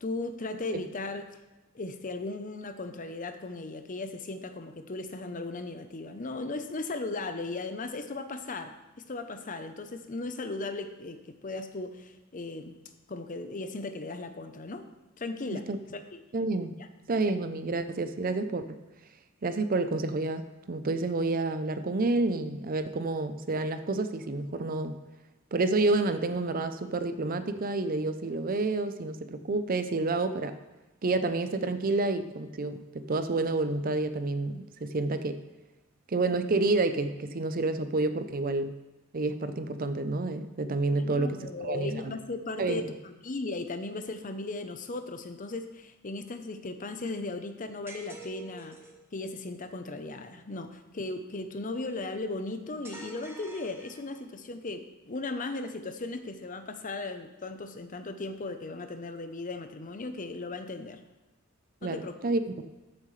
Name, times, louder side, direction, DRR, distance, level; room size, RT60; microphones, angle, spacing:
voice 1, 0.0-1.3 1.7-8.7 9.1-12.8 13.1-14.8 15.2-16.2 40.9-48.8 49.1-61.0 61.8-62.1, left 2 dB, 40° left, 8 dB, 0.7 m, -37 dB
voice 2, 16.3-16.7 17.1-18.8 19.4-25.0 25.5-30.6 31.0-35.4 36.1-38.7 39.1-42.1 42.6-42.8 61.8-62.4, right 3 dB, 40° right, 10 dB, 0.5 m, -29 dB
sound 1, 47.9-49.0 52.8-54.4, right 1 dB, 10° right, 1.0 m, -47 dB
13.0 x 7.4 x 3.2 m, 1.1 s
head